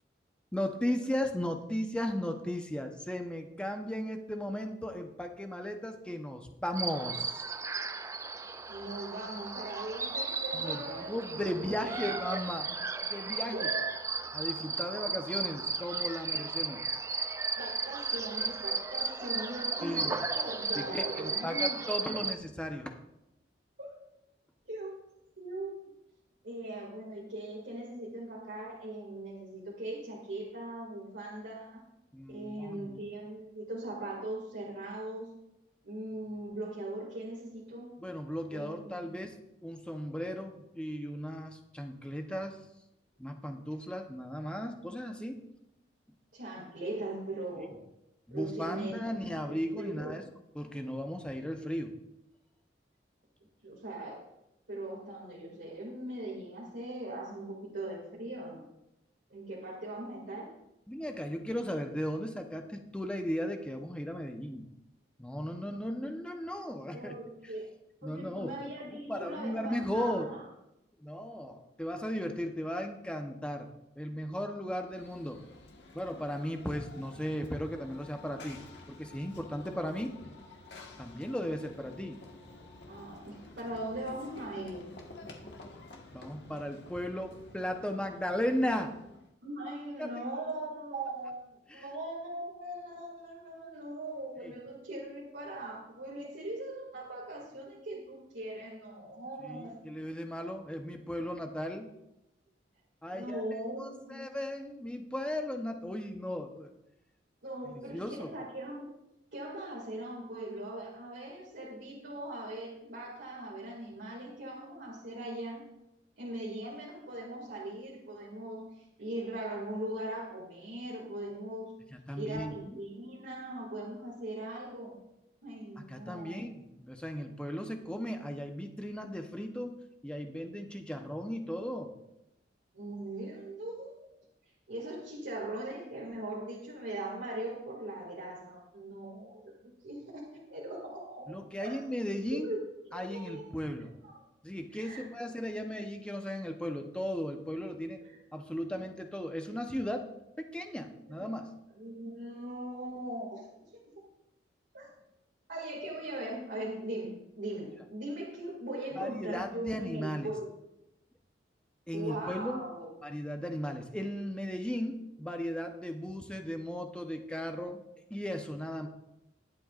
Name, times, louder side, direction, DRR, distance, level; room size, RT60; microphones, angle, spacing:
voice 1, 0.5-7.4 10.5-12.7 13.0-13.7 14.3-16.8 19.8-20.3 20.7-23.0 32.1-33.0 38.0-42.6 43.2-45.4 47.6-47.7 48.3-50.2 50.6-52.0 60.9-64.7 65.2-67.2 67.4-67.5 68.0-68.6 68.9-70.3 71.0-73.7 74.0-75.4 75.9-78.6 78.9-80.2 81.0-82.2 86.1-88.9 89.6-89.7 90.0-90.2 91.7-91.9 94.4-94.5 99.4-101.9 103.0-103.4 103.8-106.7 107.7-108.3 121.9-122.7 125.8-132.0 141.3-142.5 142.9-143.9 144.4-148.0 148.3-151.5 159.0-160.3 161.9-162.6 163.0-167.8 168.1-168.9, equal, 5° left, 4 dB, 0.8 m, -36 dB
sound 1, 6.8-22.3, right 4 dB, 15° right, 0.4 m, -35 dB
voice 2, 8.7-11.9 13.5-13.8 16.3-16.4 17.6-21.8 23.8-23.9 24.7-24.9 25.4-25.7 26.4-31.8 32.3-35.3 35.8-37.9 38.5-39.1 46.3-47.8 48.3-50.1 53.6-54.2 54.7-58.7 59.3-60.5 66.9-67.7 68.0-70.4 82.9-84.9 89.4-99.9 103.1-104.3 107.4-108.8 109.3-115.6 116.2-121.7 122.1-125.0 125.4-126.4 132.7-133.9 134.7-141.7 142.3-142.6 142.9-143.5 143.8-144.1 144.7-145.0 148.8-148.9 150.9-151.3 151.8-153.4 154.7-154.9 155.5-160.5 161.9-162.9, right 1 dB, 85° right, -5 dB, 2.3 m, -40 dB
Run / Train, 74.9-89.3, left 2 dB, 70° left, 1.4 m, -51 dB
20.5 x 7.7 x 2.4 m, 0.88 s
head